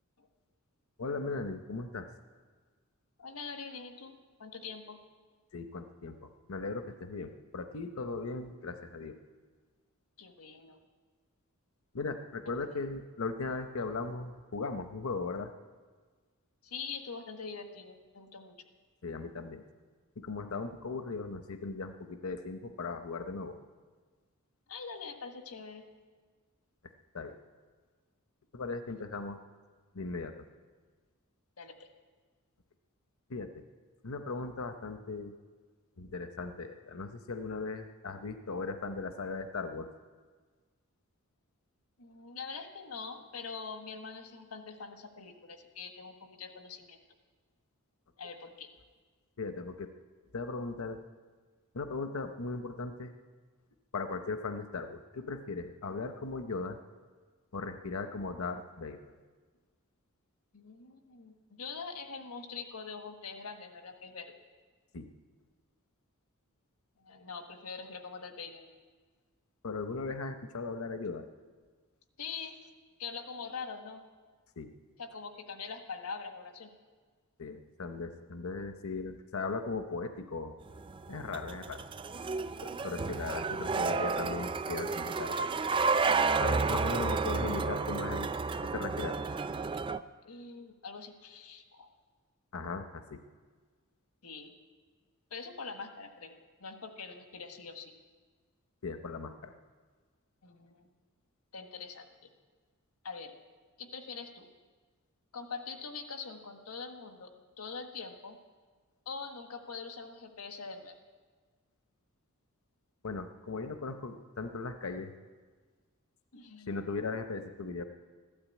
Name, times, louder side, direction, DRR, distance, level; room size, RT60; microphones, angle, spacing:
voice 1, 1.0-2.1 5.5-9.2 11.9-15.5 19.0-19.6 20.2-23.6 27.1-27.3 28.5-29.4 29.9-30.3 33.3-33.6 34.0-35.3 36.0-39.9 49.4-49.9 50.3-51.0 51.7-53.1 53.9-56.8 57.5-59.1 64.9-65.1 69.6-71.2 74.6-74.7 77.4-80.5 81.1-81.9 82.6-85.6 86.4-88.3 88.6-89.2 92.5-93.2 98.8-99.5 113.0-115.1 116.7-117.8, left 3 dB, 65° left, 8 dB, 0.8 m, -38 dB
voice 2, 3.2-5.0 10.2-10.8 12.6-12.7 16.6-18.5 24.7-25.8 31.6-31.9 42.0-47.0 48.2-48.7 60.5-64.3 67.0-68.6 72.2-72.6 73.0-74.0 75.0-76.7 82.4-83.0 90.2-91.9 94.2-94.5 95.3-97.9 100.4-100.9 101.5-102.1 103.0-103.3 103.8-104.5 105.3-107.3 107.6-108.4 109.0-111.0 116.3-116.7, left 5 dB, 85° left, 6 dB, 1.5 m, -44 dB
sound 1, 80.7-90.0, right 4 dB, 20° right, 0.4 m, -31 dB
13.5 x 12.5 x 8.4 m, 1.5 s
head